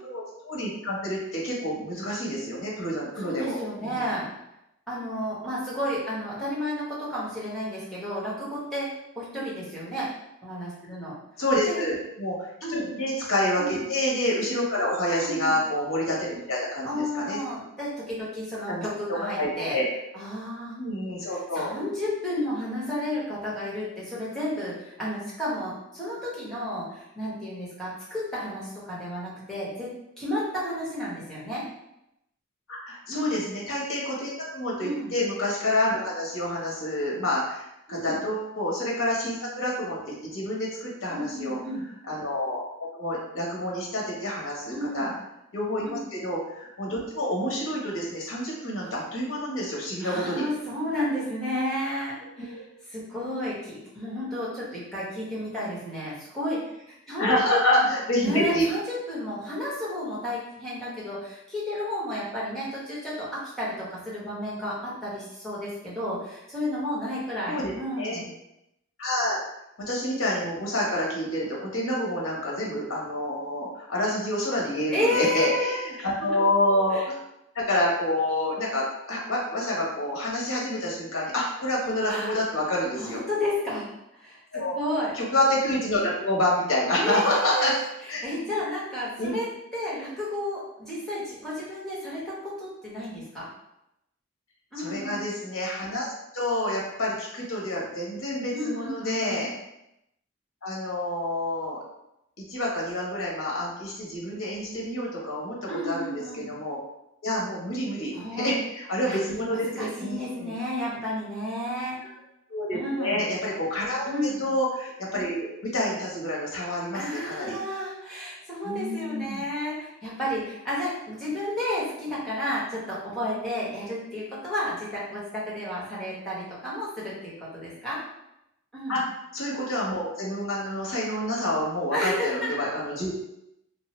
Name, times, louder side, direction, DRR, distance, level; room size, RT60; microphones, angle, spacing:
voice 1, 0.0-4.2 11.4-12.4 12.7-17.4 18.7-18.8 19.4-19.9 20.8-21.7 32.7-41.6 42.1-42.6 42.9-45.1 45.5-50.5 52.4-52.6 57.2-58.7 67.5-68.2 69.0-69.4 69.9-77.2 77.5-83.2 84.5-84.7 85.2-87.7 88.1-88.3 89.2-89.4 94.8-96.1 96.3-99.5 100.6-101.8 102.5-106.8 107.2-110.5 112.5-114.1 114.4-117.6 118.6-119.4 128.9-129.0 129.3-133.1, left 1 dB, 90° left, -3 dB, 0.9 m, -28 dB
voice 2, 3.2-4.3 4.9-8.9 9.1-10.1 10.4-11.1 11.6-11.8 12.6-12.9 13.6-13.8 15.1-15.5 16.8-19.8 20.1-20.7 21.3-29.9 30.2-31.6 33.1-33.4 34.8-35.1 37.9-38.2 41.1-41.8 44.7-45.1 45.8-46.0 50.0-52.6 52.9-56.6 56.9-57.9 58.2-68.3 74.9-76.4 76.9-77.0 82.1-82.3 83.0-83.9 84.2-85.1 87.0-93.5 94.7-95.3 98.5-99.5 105.7-106.5 108.1-108.5 109.1-109.2 109.5-112.0 112.7-113.2 114.0-114.4 116.9-127.1 127.4-128.0 128.7-129.0 131.9-132.3, left 1 dB, ahead, -8 dB, 1.0 m, -32 dB
3.1 x 2.0 x 3.0 m, 0.83 s
head